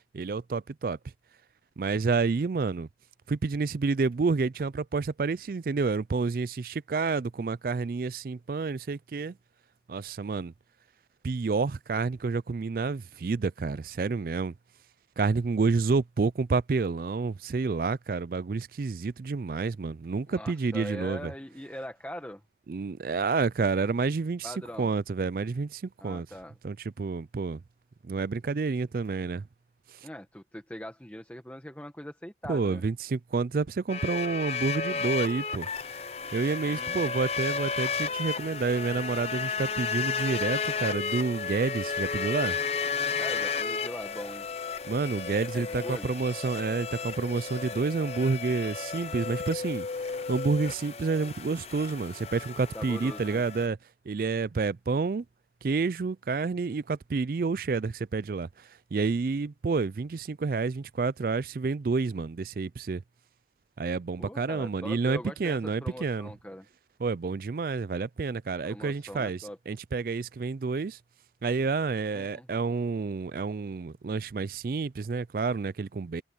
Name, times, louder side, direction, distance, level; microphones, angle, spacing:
voice 1, 0.1-1.0 1.8-2.9 3.3-9.4 9.9-10.5 11.2-14.5 15.2-21.3 22.7-26.3 26.6-27.6 28.0-29.4 32.5-35.7 36.3-42.6 44.9-49.9 50.3-53.8 54.1-55.2 55.6-58.5 58.9-63.0 63.8-66.3 67.0-69.4 69.7-71.0 71.4-76.2, right 4 dB, 50° right, 0.4 m, -29 dB
voice 2, 20.3-22.4 24.4-24.9 26.0-26.6 30.0-32.8 36.6-37.2 43.2-44.5 45.5-46.1 52.7-53.4 64.2-66.7 68.6-69.6 72.1-72.5, equal, 10° left, 1.2 m, -41 dB
sound 1, 33.9-53.7, left 5 dB, 35° left, 0.7 m, -33 dB
head